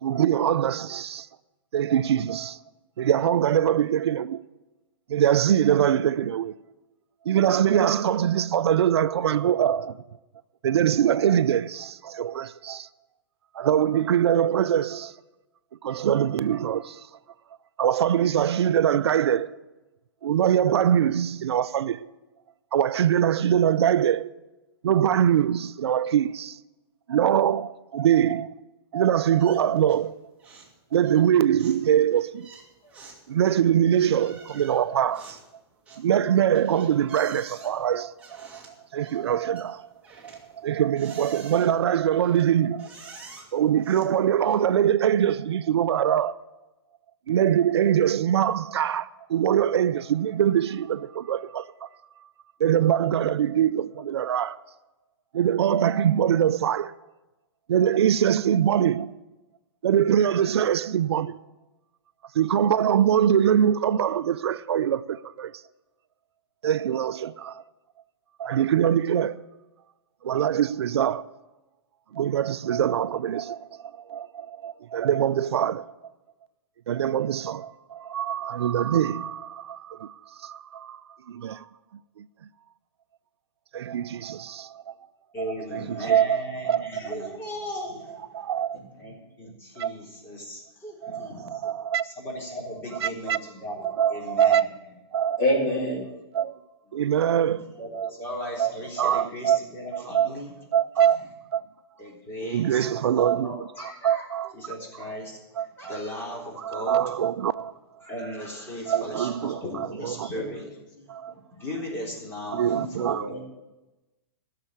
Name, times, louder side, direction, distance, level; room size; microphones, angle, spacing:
voice 1, 0.0-1.3 1.7-2.6 3.0-4.4 5.1-6.6 7.2-10.0 10.6-12.9 13.5-15.1 15.8-17.1 17.8-19.6 20.2-22.1 22.7-24.3 24.8-26.6 27.1-28.5 28.9-30.1 30.9-32.5 33.3-35.4 35.9-38.6 38.9-39.9 40.5-42.9 43.5-46.4 47.3-51.9 52.6-54.6 55.3-56.9 57.7-59.2 59.8-61.4 62.3-65.5 66.6-67.6 68.4-69.4 70.2-71.3 72.1-75.9 76.9-81.7 82.2-82.3 83.7-84.9 85.7-86.9 88.3-88.8 89.8-89.9 91.0-92.1 93.0-93.4 94.0-94.6 95.1-95.4 96.4-96.6 96.9-98.1 98.6-98.7 99.0-99.6 99.9-100.4 100.7-101.6 102.4-103.7 104.0-104.5 105.6-105.9 106.6-107.8 108.9-110.3 111.1-111.3 112.5-113.4, right 9 dB, 75° right, 0.5 m, -23 dB
Wooden Door Squeaks, 29.4-30.1 30.4-30.8 31.0-44.9, right 4 dB, 10° right, 2.1 m, -49 dB
voice 2, 85.3-88.4 89.0-91.6 92.0-94.7 96.9-97.3 97.8-100.5 102.0-102.8 103.2-107.0 108.0-110.7 111.5-113.4, equal, 15° left, 3.7 m, -37 dB
voice 3, 88.9-89.2 95.4-96.0 109.1-109.3 109.6-110.4 110.9-111.4 112.8-113.4, left 1 dB, 50° left, 5.1 m, -29 dB
13.0 x 6.7 x 9.9 m
hypercardioid pair, 150°, 14 cm